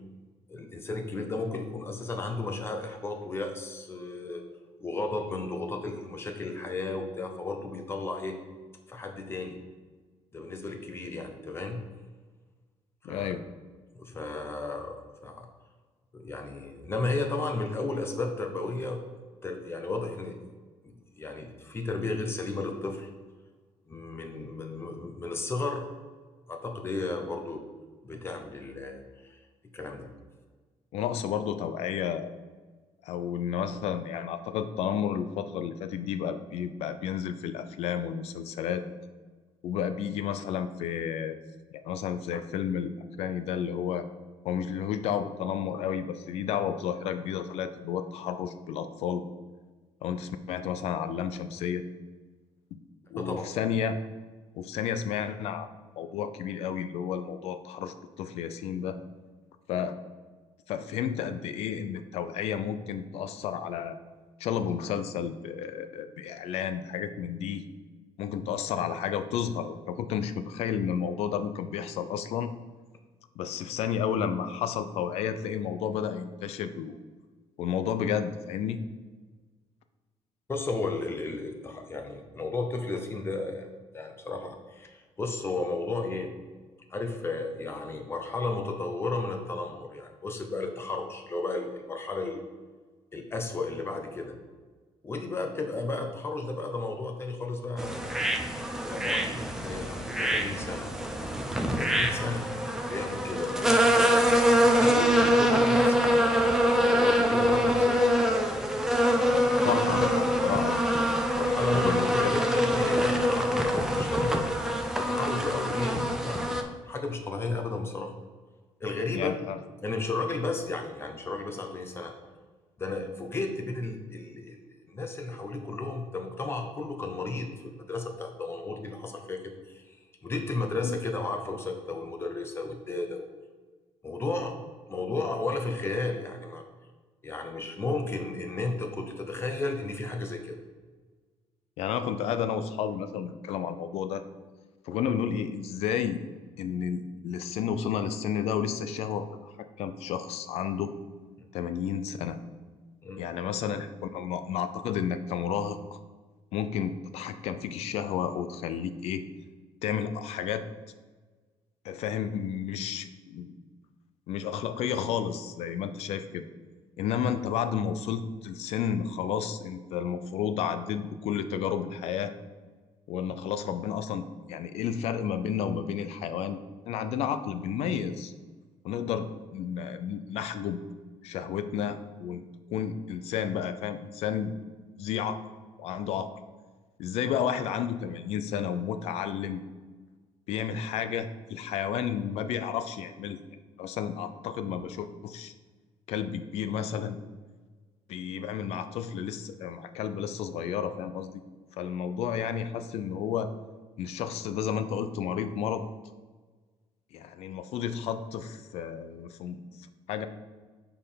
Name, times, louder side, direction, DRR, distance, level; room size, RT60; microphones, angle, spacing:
voice 1, 0.5-4.4 4.8-8.4 8.9-9.6 10.3-11.8 13.0-13.3 13.9-15.0 15.2-15.5 16.1-19.0 19.4-20.4 20.8-23.1 23.9-25.9 26.5-27.6 28.0-29.4 29.7-30.1 53.2-53.5 80.5-86.3 86.9-92.4 93.1-94.4 95.0-98.2 98.7-100.9 101.8-102.5 102.9-108.0 109.5-110.3 111.3-118.1 118.8-119.4 119.8-122.1 122.8-124.6 124.9-133.2 134.0-134.6 134.9-136.6 137.2-140.6 151.4-151.5 153.0-153.2, left 3 dB, 25° left, 5 dB, 0.8 m, -34 dB
voice 2, 13.0-13.4 30.9-32.3 33.0-38.9 39.6-41.4 41.7-42.9 43.2-44.1 44.4-49.2 50.0-51.8 52.7-52.8 53.1-54.0 54.5-59.0 59.7-60.0 60.7-64.0 64.4-67.7 68.2-72.5 73.4-77.0 77.6-78.8 109.6-110.8 111.7-112.4 119.1-119.6 130.8-131.0 141.8-144.2 144.8-146.2 146.6-149.5 149.8-150.9 151.5-152.4 153.2-156.0 156.5-159.2 159.8-160.7 161.8-163.6 164.3-166.4 167.0-172.3 173.1-176.6 176.8-178.3 178.8-180.8 181.2-184.5 185.0-185.4 185.8-186.3 187.0-189.6 190.5-193.4 193.8-195.5 196.1-197.2 198.1-201.4 201.8-203.5 204.0-205.8 207.1-210.3, left 8 dB, 75° left, 10 dB, 0.5 m, -32 dB
sound 1, 97.8-116.6, equal, 5° right, 0.6 m, -25 dB
5.3 x 4.3 x 5.7 m, 1.4 s
cardioid pair, 145°, 11 cm